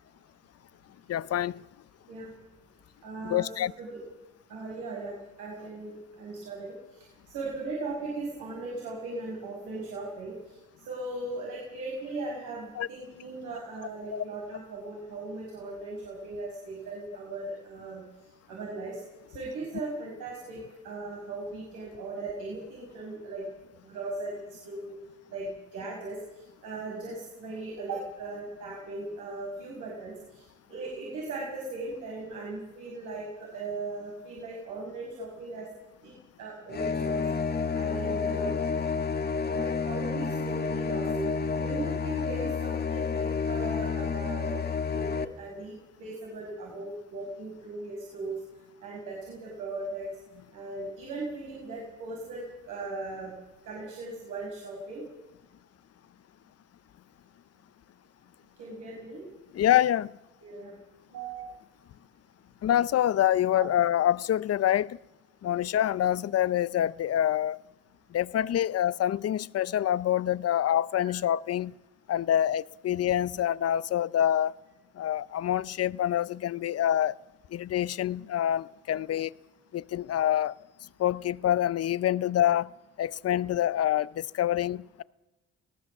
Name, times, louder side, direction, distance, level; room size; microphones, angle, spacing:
voice 1, 1.1-1.6 3.2-3.7 12.8-12.9 14.1-14.2 59.5-60.1 62.6-65.0 65.4-67.6 68.1-71.7 72.1-74.5 75.0-77.1 77.5-79.3 79.7-80.6 81.0-82.7 83.0-85.0, left 11 dB, 55° left, 0.6 m, -26 dB
voice 2, 3.0-4.0 4.5-18.0 18.5-19.0 19.3-23.5 23.8-25.0 25.3-35.7 36.0-36.1 36.4-37.2 37.7-38.5 39.5-41.3 41.6-44.6 44.9-48.4 48.8-50.1 50.5-53.3 53.6-55.0 58.6-59.3 60.4-60.8 61.1-61.5 71.0-71.1, right 3 dB, 90° right, 5.6 m, -38 dB
sound 1, 36.7-45.2, left 5 dB, 30° left, 1.4 m, -30 dB
20.5 x 18.0 x 7.2 m
cardioid pair, 90°, 30 cm